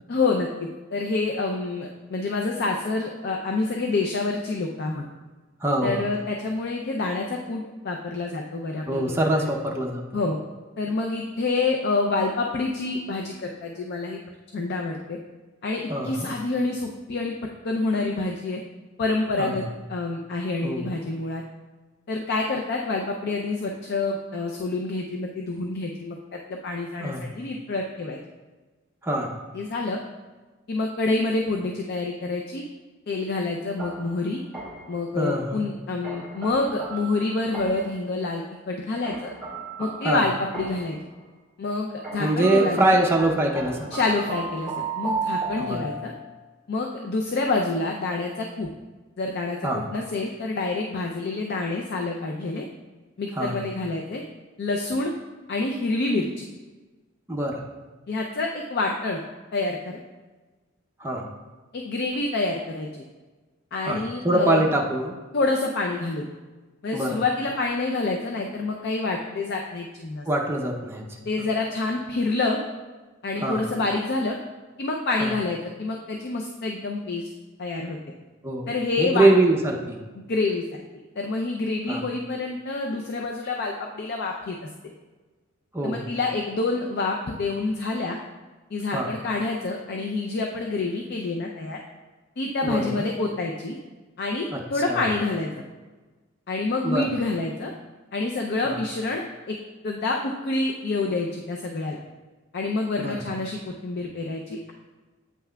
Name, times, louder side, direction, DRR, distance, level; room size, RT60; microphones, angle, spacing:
voice 1, 0.1-5.0 5.8-9.5 10.1-10.4 10.8-14.2 14.5-15.2 15.6-17.3 17.6-18.6 19.0-19.6 19.9-21.4 22.1-26.2 26.5-28.2 29.5-30.0 30.7-32.6 33.1-34.4 34.9-39.3 39.8-41.0 41.6-43.0 43.9-46.1 46.7-48.7 49.2-52.6 53.2-54.2 54.6-55.1 55.5-56.5 58.1-59.2 59.5-60.0 61.7-63.0 63.7-64.6 65.3-66.3 66.8-70.3 71.3-72.6 73.2-74.4 74.8-77.2 77.6-78.0 78.7-79.3 80.2-80.6 81.2-84.6 85.8-88.2 88.7-91.8 92.4-93.8 94.2-95.5 96.5-97.7 98.1-99.6 99.8-102.0 102.5-104.7, left 3 dB, 50° left, 1 dB, 0.5 m, -27 dB
voice 2, 5.6-6.0 8.9-10.2 15.9-16.3 19.4-19.7 20.6-20.9 27.0-27.3 29.0-29.3 35.2-35.6 40.0-40.2 42.2-43.9 45.6-45.9 49.6-49.8 53.4-53.6 57.3-57.6 61.0-61.3 63.8-65.1 66.9-67.2 70.3-71.0 73.4-73.6 75.2-75.3 78.4-78.7 79.0-80.0 81.9-82.0 85.7-86.1 88.9-89.1 92.6-93.0 94.5-95.1 96.8-97.1 98.6-98.8 103.0-103.2, right 2 dB, 10° right, -2 dB, 0.6 m, -24 dB
sound 1, 33.8-35.0 36.0-38.0 39.0-41.0 42.0-46.3, right 3 dB, 5° left, 2.0 m, -34 dB
8.3 x 5.7 x 2.2 m, 1.2 s
head